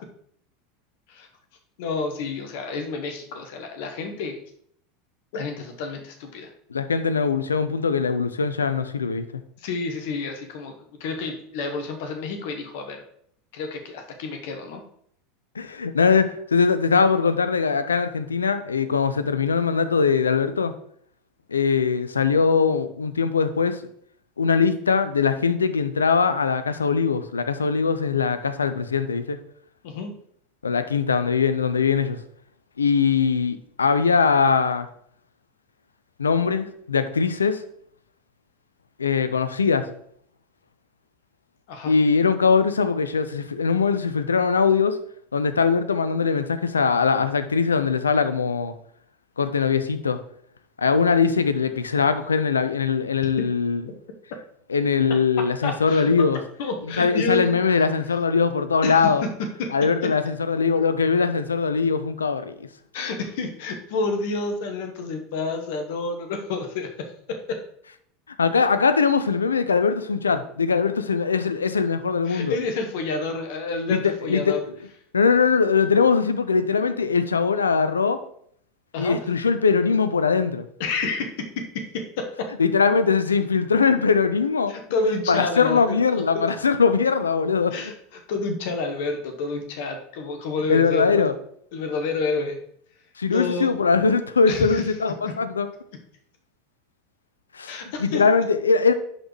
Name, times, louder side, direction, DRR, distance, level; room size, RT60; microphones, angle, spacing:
voice 1, 1.8-4.3 5.3-6.5 9.6-10.7 11.0-13.0 13.5-14.8 29.8-30.1 41.7-41.9 55.6-56.1 56.6-57.9 58.8-59.3 59.6-59.7 60.0-60.1 62.9-67.6 72.2-74.6 78.9-79.2 80.8-81.3 82.2-82.5 84.7-86.4 87.7-91.2 91.7-92.6 93.3-93.7 94.5-94.8 97.7-98.2, left 3 dB, 65° left, 5 dB, 1.0 m, -29 dB
voice 2, 6.7-9.3 15.6-20.7 21.5-23.8 24.4-29.4 30.6-32.2 32.8-34.9 36.2-37.6 39.0-39.9 41.9-45.0 45.3-48.7 49.4-50.2 50.8-53.8 54.7-56.4 57.0-59.2 59.7-62.5 68.4-72.6 73.9-74.5 75.1-78.2 79.0-80.7 82.6-84.7 85.3-87.7 90.7-91.3 93.2-95.7 97.5-98.9, left 5 dB, 90° left, 12 dB, 0.5 m, -21 dB
11.0 x 4.1 x 3.1 m, 0.65 s
hypercardioid pair, 85°, 0 cm